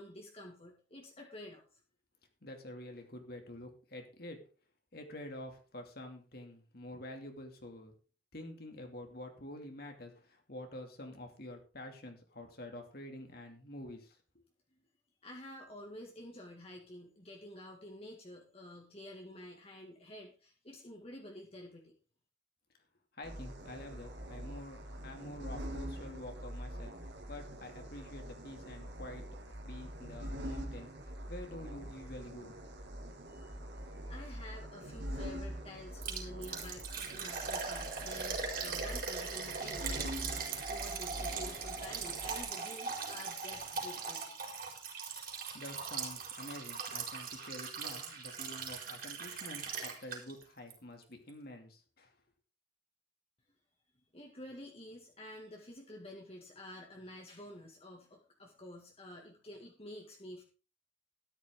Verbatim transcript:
discomfort, it's a trade off. That's a really good way to look at it. A trade off for something more valuable. So, thinking about what really matters, what are some of your passions outside of reading and movies? I have always enjoyed hiking, getting out in nature, uh, clearing my hand head. It's incredibly therapeutic. Hiking, I love that. I'm more, I'm more of a coastal walker myself, but I appreciate the peace and quiet being in the mountains. Where do you usually go? I have a few favorite tiles in the nearby national parks. There's uh, one particular area overlooks the beautiful valley and the views are breathtaking. That sounds amazing. I can picture it now. The feeling of accomplishment after a good hike must be immense. It really is, and the physical benefits are a nice bonus. Of of course, uh, it can, it makes me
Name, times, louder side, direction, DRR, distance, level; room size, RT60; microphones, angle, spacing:
voice 1, 0.0-1.8 14.7-14.8 15.2-21.9 33.3-33.5 33.9-44.3 54.1-60.4, left 1 dB, 35° left, 0 dB, 2.2 m, -50 dB
voice 2, 2.4-4.4 4.9-7.9 8.3-14.4 23.1-26.9 27.3-29.2 29.6-32.5 45.5-52.1, left 1 dB, 60° left, 4 dB, 2.7 m, -48 dB
sound 1, 23.2-42.4, equal, 70° right, 2.7 m, -44 dB
Liquid, 36.0-50.4 50.7-50.8 51.3-51.4, right 5 dB, 55° right, 4.2 m, -40 dB
13.0 x 11.5 x 3.8 m, 0.36 s
head